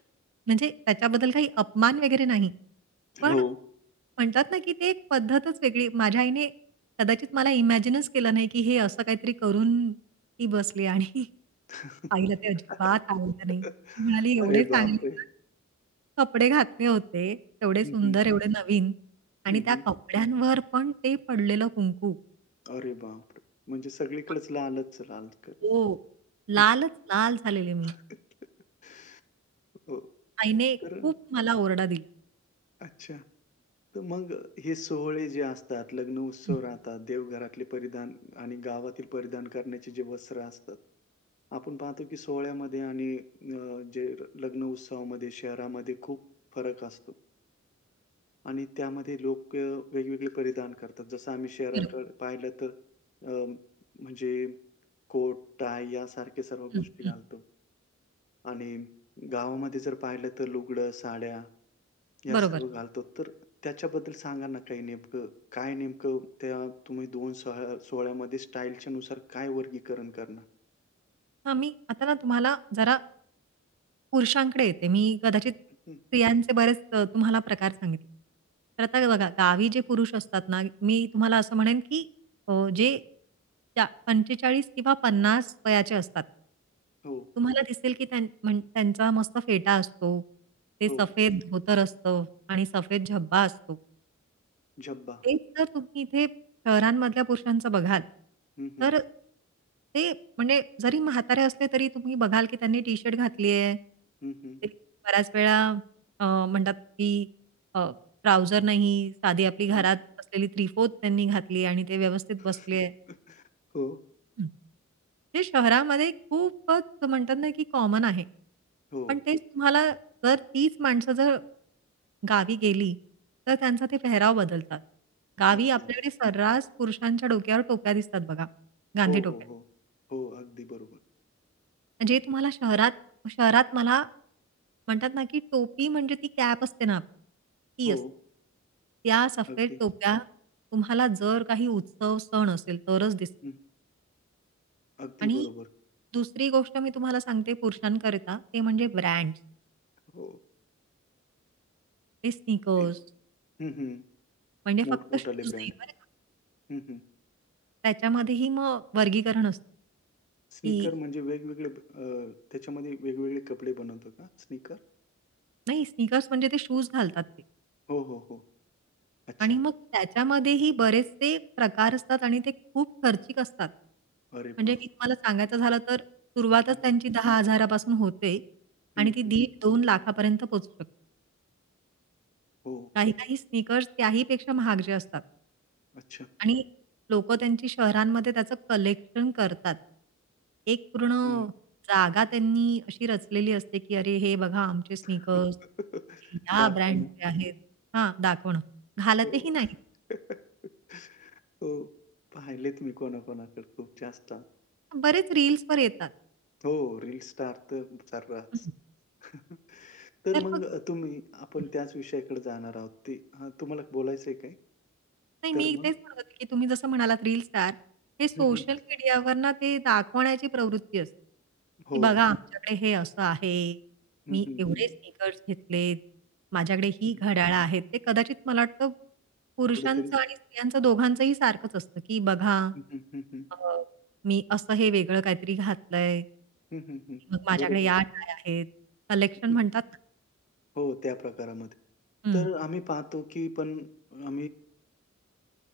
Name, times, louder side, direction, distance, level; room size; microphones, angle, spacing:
voice 1, 0.5-2.5 3.2-3.4 4.2-6.5 7.0-10.0 10.4-11.3 12.1-13.7 14.0-15.0 16.2-18.9 19.4-22.2 25.6-26.0 26.5-27.9 30.4-32.0 36.5-36.6 51.7-51.9 56.7-57.1 62.3-62.6 71.5-71.7 72.0-73.0 74.1-75.6 76.1-78.0 78.8-82.1 82.5-83.0 83.8-86.2 87.4-90.2 90.8-93.8 95.2-96.3 96.7-98.0 98.8-99.0 99.9-103.8 105.0-105.8 106.2-107.3 107.7-107.9 108.2-110.0 110.3-112.9 114.4-114.5 115.3-118.3 119.1-120.0 120.2-121.4 122.2-123.0 123.5-124.8 125.4-128.5 128.9-129.3 132.0-132.9 133.2-134.1 134.9-137.0 137.8-138.0 139.0-140.2 140.7-143.3 145.2-145.5 146.1-149.3 152.2-153.0 154.7-154.9 155.1-155.2 155.6-155.7 157.8-159.6 160.6-160.9 165.7-167.2 169.4-173.7 174.6-176.0 176.4-178.4 179.0-180.6 183.0-185.2 186.4-186.6 187.1-189.8 190.7-191.5 191.9-195.5 196.5-197.5 197.9-198.6 199.0-199.7 204.9-206.1 215.4-215.9 216.5-217.7 218.2-221.1 221.9-222.4 222.6-223.8 224.3-224.9 225.2-226.0 226.5-228.9 229.6-230.3 230.5-231.8 232.1-232.7 233.6-233.8 234.2-236.3 237.3-238.7 239.1-239.8 242.2-242.5, right 7 dB, 90° right, 0.4 m, -25 dB
voice 2, 3.2-3.6 11.7-12.1 12.7-12.9 13.5-15.2 17.8-18.2 19.5-19.8 22.7-23.2 23.7-25.5 26.6-26.7 27.8-27.9 28.8-29.2 29.9-30.1 30.8-31.1 32.8-33.2 33.9-40.8 41.5-46.2 46.5-47.0 48.4-52.7 53.2-53.6 54.0-54.5 55.1-57.4 58.4-58.9 59.2-61.5 62.2-63.3 63.6-70.4 75.9-76.0 87.0-87.3 90.9-91.1 94.8-95.2 98.6-98.9 104.2-104.6 109.7-109.9 112.5-112.7 113.3-113.4 113.7-114.0 118.9-119.2 125.5-125.9 129.0-129.6 130.1-130.9 137.8-138.1 139.5-139.8 143.4-143.6 145.0-145.7 150.1-150.4 152.8-152.9 153.6-154.0 154.8-155.7 156.7-157.0 160.5-164.8 167.9-168.4 169.4-169.6 174.3-174.7 176.8-176.9 179.0-179.3 182.6-182.9 185.9-186.3 191.2-191.5 195.0-195.4 195.9-197.1 199.2-199.7 200.1-200.4 200.9-201.3 201.6-201.9 202.3-204.4 206.6-208.7 209.2-209.4 209.7-214.6 215.5-215.9 218.4-218.6 221.9-222.2 224.3-224.8 229.7-230.1 232.9-233.5 236.7-237.2 237.6-237.9 239.5-239.6 240.8-241.7 242.3-244.5, left 3 dB, 40° left, 0.6 m, -35 dB
11.0 x 6.4 x 8.6 m
head